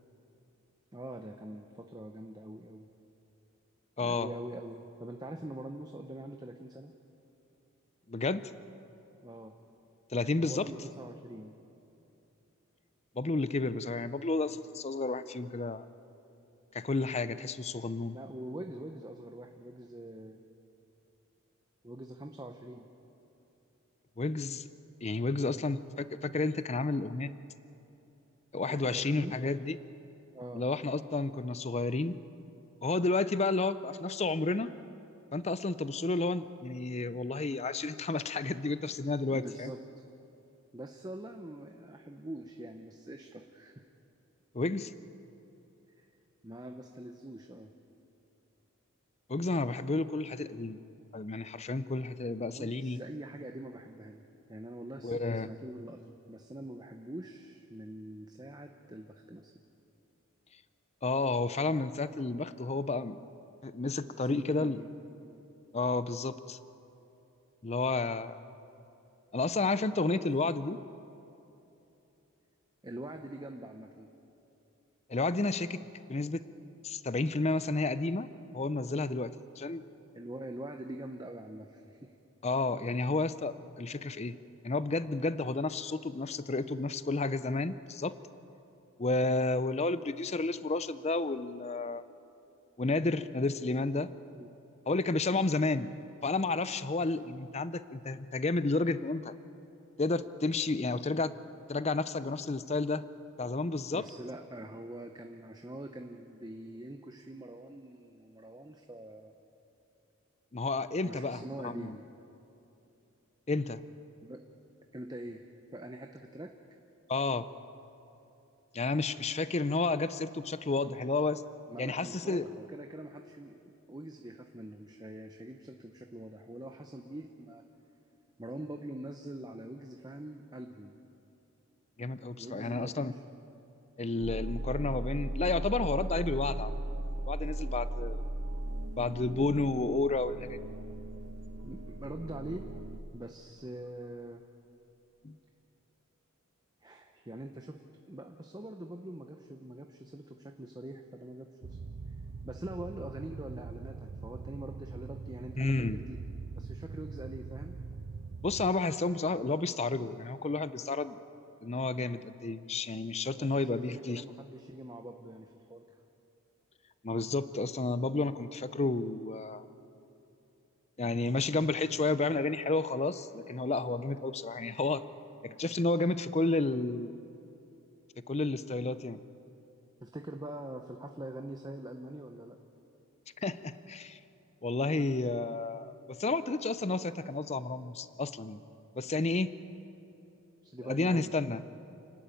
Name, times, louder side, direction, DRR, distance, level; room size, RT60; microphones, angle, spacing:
voice 1, 0.9-2.9 4.0-6.9 9.2-9.5 10.4-11.6 18.1-20.4 21.8-22.9 25.4-25.6 28.7-29.3 30.3-30.6 39.3-39.8 40.7-43.7 46.0-46.1 46.4-47.7 52.5-54.2 54.5-59.5 64.1-64.9 65.2-65.4 70.0-70.3 72.8-74.1 80.1-82.1 94.4-94.5 103.9-109.3 111.0-112.0 114.2-114.4 114.9-115.4 115.7-116.5 121.7-127.6 128.4-131.0 132.4-133.2 141.6-142.6 143.1-144.4 146.8-147.7 148.1-151.8 152.4-153.9 154.2-156.2 156.6-157.8 163.4-165.9 180.0-182.6 190.6-191.3, right 1 dB, 15° right, 4 dB, 0.8 m, -44 dB
voice 2, 4.0-4.3 8.1-8.5 10.1-10.7 13.2-15.8 16.7-18.2 24.2-24.7 25.0-27.3 28.5-29.8 30.5-32.2 32.8-34.7 35.3-39.7 44.5-44.9 49.3-50.8 51.1-53.0 55.0-55.5 61.0-63.2 63.6-64.8 65.7-66.6 67.6-68.4 69.3-70.8 75.1-75.8 76.1-76.5 76.8-78.3 78.5-79.3 79.6-79.8 82.4-84.4 84.6-88.2 89.0-92.0 92.8-94.1 94.9-95.9 96.2-99.3 100.0-101.3 101.7-103.0 103.4-104.1 110.5-112.0 113.5-113.8 117.1-117.5 118.7-121.4 121.8-122.4 132.0-133.1 134.0-136.7 137.3-138.2 139.0-140.6 145.2-145.3 155.6-156.0 158.4-161.2 161.6-164.2 167.0-169.6 171.0-175.0 175.4-177.1 178.3-179.2 183.4-184.2 184.6-188.6 189.0-189.5 190.8-191.6, left 3 dB, 30° left, 14 dB, 0.5 m, -31 dB
sound 1, 134.2-143.0, right 1 dB, 90° right, 1.4 m, -37 dB
sound 2, 151.6-158.7, right 4 dB, 70° right, 0.6 m, -43 dB
29.0 x 12.0 x 9.1 m, 2.9 s
head